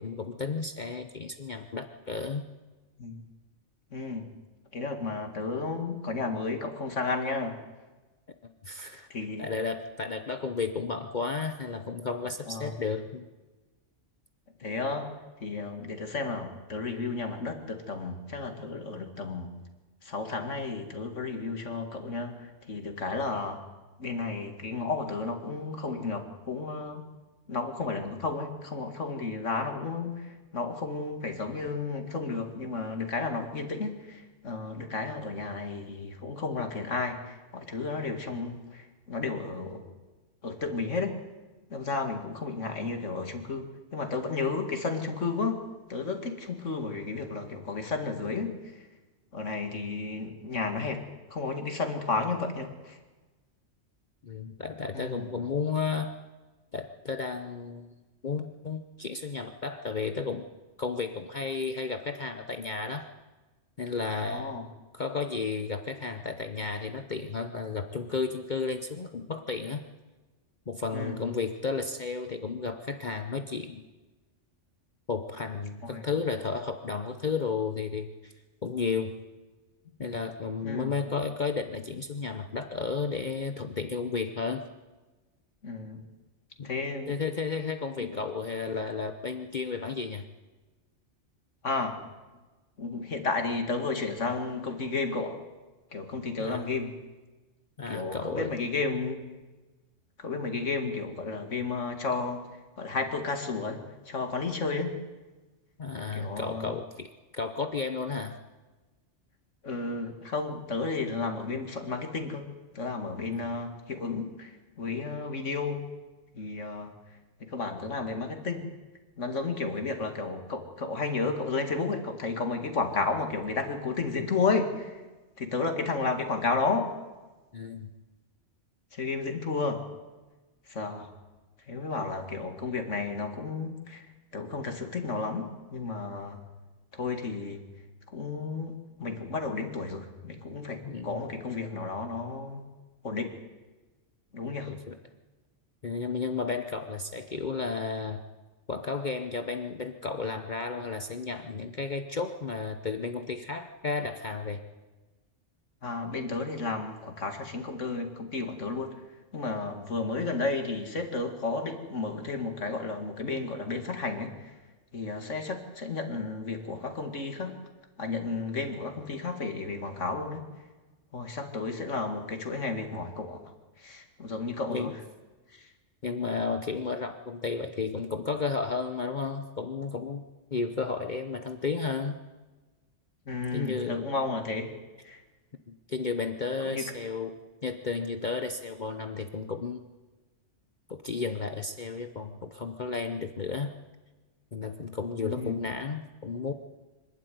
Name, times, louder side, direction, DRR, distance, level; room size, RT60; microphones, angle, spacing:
voice 1, 0.0-2.4 4.1-4.2 8.6-9.1 9.4-13.3 54.2-56.1 56.7-57.9 58.2-60.5 60.8-63.1 63.8-64.6 64.9-69.8 70.7-73.8 75.1-78.3 78.6-79.2 80.0-84.7 86.6-86.7 87.1-90.3 96.4-96.7 97.8-98.5 105.8-108.4 127.5-127.9 140.8-141.2 144.7-145.0 145.8-148.2 148.7-154.6 174.7-174.9 176.0-180.2 180.5-182.2 183.5-184.0 185.7-187.3 187.6-189.8 190.9-193.7 194.5-196.5, left 4 dB, 40° left, 7 dB, 0.9 m, -33 dB
voice 2, 3.9-4.3 4.7-7.6 9.1-9.5 12.5-12.7 14.6-15.1 15.4-19.5 20.0-23.6 24.0-27.0 27.5-39.8 40.4-41.2 41.7-43.7 43.9-45.6 45.9-48.9 49.3-51.0 51.3-53.0 54.9-55.3 64.3-64.6 70.9-71.2 75.8-76.0 80.6-80.9 85.6-86.0 86.6-87.1 91.6-92.0 92.8-95.4 95.9-96.9 97.9-99.2 100.2-102.4 102.8-103.8 104.1-104.9 106.1-106.7 109.6-112.5 112.7-115.8 116.3-116.9 117.4-118.7 119.2-125.0 125.4-126.9 128.9-129.8 130.7-131.1 131.7-134.1 134.3-136.4 136.9-137.6 138.1-142.6 143.0-143.3 144.3-144.7 155.8-158.9 159.3-164.5 164.9-167.6 168.0-170.4 171.1-174.9 175.5-175.7 183.3-184.7 185.0-185.2 186.6-186.8 195.2-195.6, left 4 dB, 75° left, 5 dB, 2.5 m, -32 dB
25.0 x 12.0 x 9.4 m, 1.2 s
omnidirectional pair, 1.3 m